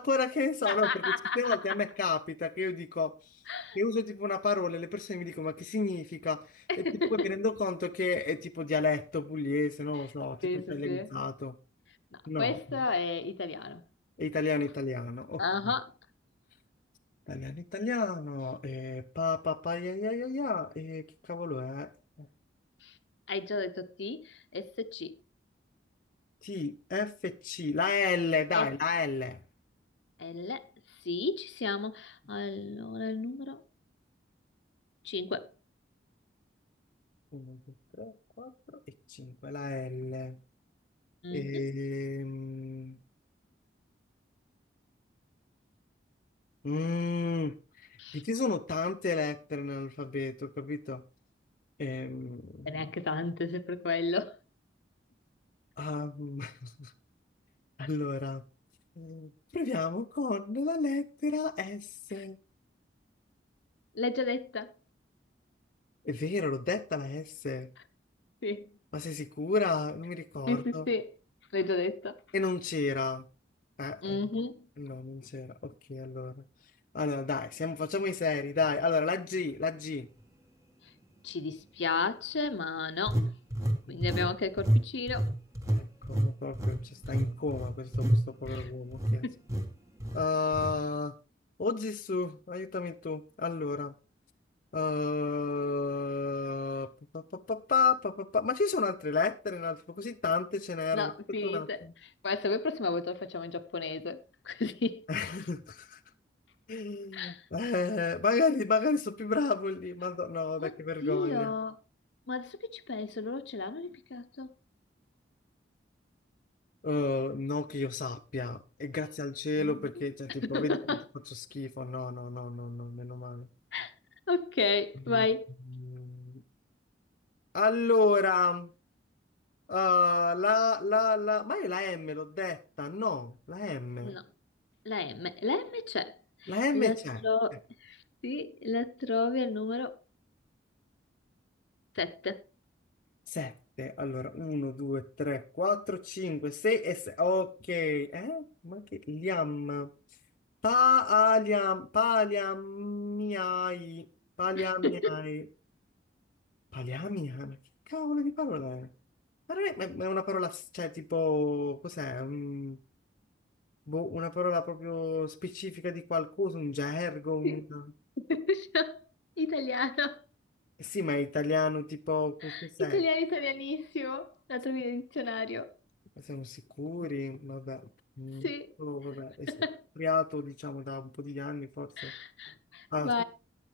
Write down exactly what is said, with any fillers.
Ora che ne so, no, perché certe volte a me capita che io dico, che uso tipo una parola e le persone mi dicono ma che significa? E tipo poi mi rendo conto che è tipo dialetto pugliese, non lo so, tipo Sì, sì, sì. italianizzato. No, No, questo è italiano. è italiano italiano, ok. Ah, Italiano italiano, e pa pa pa ya ya ya ya, e che cavolo è? hai già detto T, S, C. T, F, C, la L, dai, S, la L. L, sì, ci siamo. Allora, il numero cinque. uno, due, tre, quattro e cinque, la L. Ehm, mm, perché sono tante lettere nell'alfabeto, capito? Ehm, E neanche tante, se per quello. ah, allora, eh, proviamo con la lettera S. L'hai già detta? È vero, l'ho detta la S, Sì. ma sei sicura? Non mi Sì, sì, ricordo. sì, l'hai già detta. E non c'era. Eh, eh, Mhm. no, non c'era. Ok, allora. Allora, dai, siamo- facciamo i seri, dai. Allora, la G, la G. Ci dispiace, ma no. Quindi abbiamo anche il corpicino. Ecco, proprio ci sta in coma questo, questo povero uomo. Ok. Uh, oh Gesù, aiutami tu. Allora. Uh, pa, pa, pa, pa, pa, pa, pa. Ma ci sono altre lettere? No, tipo così tante ce n'erano. No, Aspetta un finite. attimo. Guarda, se vuoi la prossima volta lo facciamo in giapponese. Così. Eh, magari, magari sono più bravo lì. Madò- no, vabbè, che Oddio. vergogna. Ma adesso che ci penso, loro ce l'hanno l'impiccato? Uh, non che io sappia, e grazie al cielo perché, cioè, tipo, vedi quanto faccio schifo. No, no, no, no, no, meno male. Ok, vai. Mm. Allora, uh, la, la, la, ma io la M l'ho detta, no, la M. No, la M. La M c'è. La M La c'è. tro- Eh, sì, la trovi al numero sette. Sette, allora, uno, due, tre, quattro, cinque, sei e sei. Ok, eh? Ma che liam. Paliam, paliamiai, paliamiai. Paliamia? Ma che cavolo di parola è? Ma non è, ma- ma è una parola, cioè, tipo, cos'è? Un- boh, una parola proprio specifica di qualcosa, un gergo, un... Sì. Italiano. Eh sì, ma è italiano, tipo, co- cos'è? Italiano italianissimo. La trovi nel dizionario. Siamo sicuri? Vabbè, mm, Sì. oh, vabbè, è stato creato, diciamo, da un po' di anni, forse. Ah, Vai.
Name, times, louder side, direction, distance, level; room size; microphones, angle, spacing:
voice 1, 0.0-3.1 3.7-11.6 12.3-12.8 14.2-15.7 17.3-21.9 22.2-22.3 26.4-29.4 37.3-37.6 38.0-38.8 39.1-40.4 41.3-43.0 46.6-47.9 48.1-51.0 51.8-52.8 55.8-56.9 57.8-58.4 59.0-62.4 66.0-67.7 68.9-70.9 72.3-73.3 73.8-74.2 74.8-76.4 76.9-80.1 83.9-84.1 85.7-89.2 90.1-91.1 91.6-93.9 94.7-96.9 97.1-101.1 101.4-101.9 105.1-106.0 106.7-111.5 116.8-120.8 121.3-123.5 125.1-125.3 125.7-126.4 127.5-128.7 129.7-134.2 136.5-137.2 143.3-143.5 143.8-149.9 150.6-154.1 154.4-155.4 156.7-157.6 157.9-158.9 159.5-162.8 163.9-167.8 170.8-173.0 176.2-177.9 178.2-178.5 178.8-179.5 180.0-182.1 182.9-183.1, left 4 dB, 50° left, 0.5 m, -31 dB
voice 2, 0.6-1.6 3.5-3.8 6.7-7.3 10.4-11.1 12.4-13.8 15.4-15.9 22.8-22.9 23.3-25.2 28.5-28.7 30.2-30.7 31.0-33.6 35.0-35.5 41.2-41.7 48.0-48.2 52.7-54.4 62.2-62.3 63.9-64.7 68.4-68.7 70.5-71.1 71.5-72.2 74.0-74.7 81.2-83.2 83.9-85.3 88.5-88.7 89.2-89.3 100.9-101.8 102.2-105.1 107.1-107.4 110.6-111.8 112.3-114.5 119.6-119.8 120.4-121.0 123.7-123.9 124.3-125.5 134.0-134.2 134.8-136.2 136.4-137.6 137.8-138.0 138.2-140.0 142.0-142.4 154.5-155.1 167.4-167.6 168.3-169.0 169.4-170.2 172.4-175.7 178.4-178.7 179.5-179.8 182.0-183.2, left 4 dB, 80° left, 0.8 m, -32 dB
sound 1, 78.6-78.7 79.3-79.5 83.1-84.3 84.6-84.8 85.1-89.2 89.5-89.7 90.0-90.2 90.5-90.8, right 1 dB, 20° right, 1.8 m, -29 dB
13.5 x 9.9 x 3.4 m
head